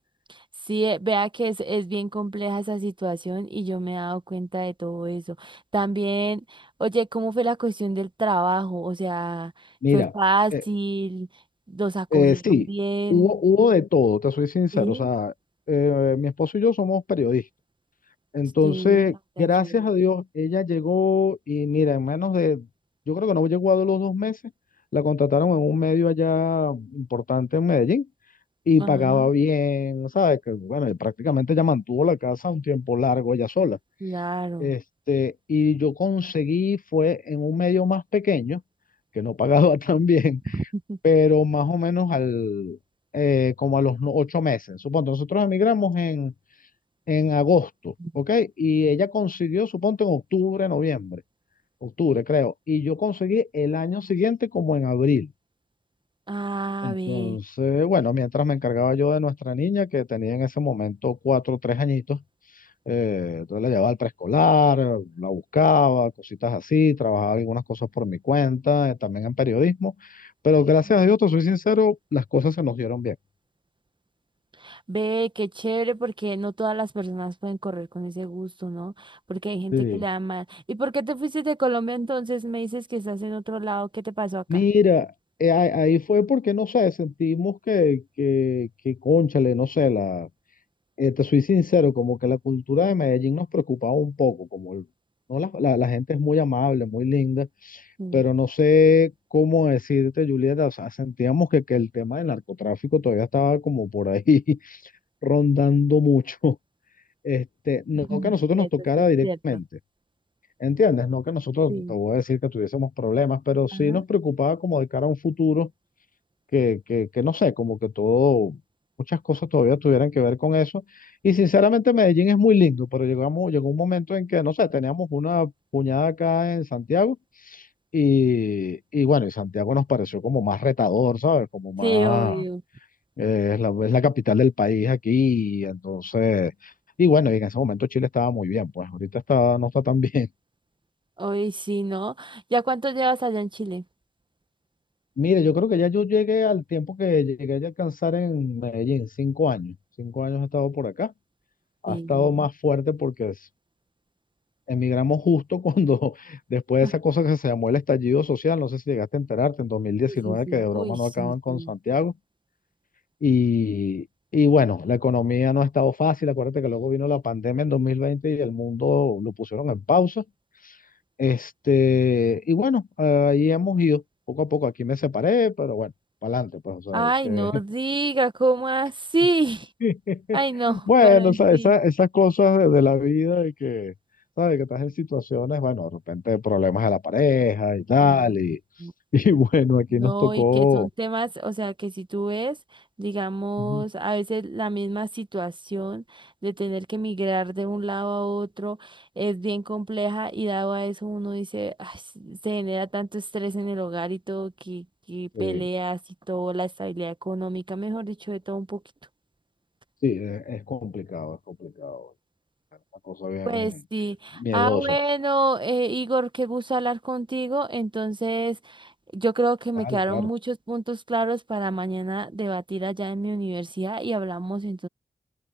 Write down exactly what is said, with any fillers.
Sí, eh, vea que es, es bien compleja esa situación y yo me he dado cuenta de todo eso. También, oye, ¿cómo fue la cuestión del trabajo? O sea, ¿fue Mira, eh, fácil? ¿Los Eh, acogieron sí, hubo, bien? hubo de todo, te soy sincero. O Sí, sea, eh, mi esposo y yo somos periodistas. sí, Entonces, ya gracias a chévere. Dios, ella llegó y mira, en menos de, yo creo que no llegó a los dos meses, la contrataron en un medio allá importante en Medellín y Ajá, pagaba bien, ¿sabes? Que bueno, y prácticamente ella mantuvo la casa un tiempo largo ella sola. claro. Este, y yo conseguí, fue en un medio más pequeño, que no pagaba tan bien, pero más o menos al, eh, como a los no- ocho meses. Supongo, nosotros emigramos en, en agosto, ¿ok? Y ella consiguió, suponte, en octubre, noviembre, octubre creo, y yo conseguí el año siguiente como en abril. Ah, bien. Entonces, bueno, mientras me encargaba yo de nuestra niña, que tenía en ese momento cuatro o tres añitos, eh, entonces la llevaba al preescolar, la buscaba, cositas así, trabajaba algunas cosas por mi cuenta, eh, también en periodismo, pero gracias a Dios, te soy sincero, las cosas se nos dieron bien. Ve, qué chévere, porque no todas las personas pueden correr con ese gusto, ¿no? Porque hay gente que le Sí. da mal. ¿Y por qué te fuiste de Colombia entonces? Me dices que estás en otro lado. ¿Qué te pasó acá? Mira, eh, ahí ahí fue porque, no sé, sentimos que, que, que cónchale, no sé, la, eh, te soy sincero, como que la cultura de Medellín nos preocupaba un poco, como el- no, la, la, la gente es muy amable, muy linda, Mm. pero no sé cómo decirte, Julieta, o sea, sentíamos que, que el tema del narcotráfico todavía estaba como por ahí rondando mucho. Este, no que a nosotros nos Eso sí tocara es cierto. directamente, ¿entiendes? No que nosotros, te Sí. voy a decir que tuviésemos problemas, pero sí Ajá. nos preocupaba como de cara a un futuro que, que, que no sé, como que todo, muchas cosas todavía tuvieran que ver con eso. Y sinceramente Medellín es muy lindo, pero llegamos, llegó un momento en que, no sé, teníamos una puñada acá en Santiago y, y bueno, y Santiago nos pareció como más retador, ¿sabes? Como Sí, más, obvio. eh, es la, es la capital del país aquí, entonces, y bueno, y en ese momento Chile estaba muy bien, pues ahorita está, no está tan bien. Hoy sí, ¿no? ¿Ya cuánto llevas allá en Chile? Mire, yo creo que ya yo llegué al tiempo que llegué a alcanzar en Medellín, cinco años. Cinco años he estado por acá. Ha estado Sí. más fuerte porque es- emigramos justo cuando, después de esa cosa que se llamó el estallido social, no sé si llegaste a enterarte, en dos mil Sí, sí, diecinueve que sí. de broma Uy, no sí, acaban con sí. Santiago. Y, y bueno, la economía no ha estado fácil. Acuérdate que luego vino la pandemia en dos mil veinte y el mundo lo pusieron en pausa. Este, y bueno, ahí hemos ido poco a poco. Aquí me separé, pero bueno, para adelante, pues, o sea, hay Ay, no que diga, ¿cómo así? Ay, no, pero Bueno, en esa- esa- fin. esas cosas de, de la vida de que, ¿sabes? Que estás en situaciones, bueno, de repente problemas de la pareja y tal, Mm. y, y bueno, aquí nos No, y que son tocó. temas, o sea, que si tú ves, Ujú. digamos, a veces la misma situación de tener que migrar de un lado a otro es bien compleja y dado a eso uno dice, "Ay, s- se genera tanto estrés en el hogar y todo, que, que Sí, peleas y todo, la estabilidad económica, mejor dicho, de todo un poquito". sí, es, es complicado, es complicado, es una cosa Pues bien sí. Ah, miedosa. bueno, eh, Igor, qué gusto hablar contigo. Entonces, yo creo que me Dale, quedaron claro. muchos puntos claros para mañana debatir allá en mi universidad y hablamos entonces.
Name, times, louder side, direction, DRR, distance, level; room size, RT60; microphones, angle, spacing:
voice 1, 0.3-11.3 11.7-13.3 14.7-15.1 18.6-19.0 19.4-19.7 28.8-29.3 34.0-34.7 40.5-40.6 40.9-41.0 56.3-57.4 71.0-71.1 74.6-84.6 98.0-98.2 108.1-108.7 109.0-109.4 111.7-111.9 113.7-114.0 131.8-132.6 141.2-143.8 151.9-152.5 156.8-156.9 160.1-161.7 176.9-179.7 180.3-181.8 188.0-188.5 188.8-188.9 189.9-206.0 206.3-208.8 213.4-224.9, right 2 dB, 30° right, 0.9 m, -27 dB
voice 2, 9.8-10.1 10.5-10.6 12.1-12.7 13.1-15.3 15.7-17.5 18.3-22.7 23.1-24.4 24.9-28.1 28.7-33.8 34.6-34.8 35.1-38.6 39.2-40.5 41.0-42.8 43.1-46.3 47.1-51.2 51.8-55.3 56.8-62.2 62.9-73.2 79.7-80.0 84.5-85.1 85.4-90.3 91.0-94.8 95.3-97.8 98.1-104.8 105.2-106.6 107.2-109.6 110.6-115.7 116.5-118.6 119.1-120.7 121.0-127.2 127.5-127.6 127.9-132.4 133.2-136.7 137.0-140.3 145.2-151.1 151.8-153.3 154.7-162.1 163.2-164.1 164.3-170.2 170.6-170.7 171.2-174.0 174.3-175.9 176.2-177.5 179.8-180.4 180.7-183.9 184.4-188.6 189.1-190.9 193.6-193.8 205.3-205.6 210.0-212.1 213.1-213.7 214.4-215.0 219.8-220.3, left 5 dB, 55° left, 0.5 m, -22 dB
open air
cardioid pair, 50°, 17 cm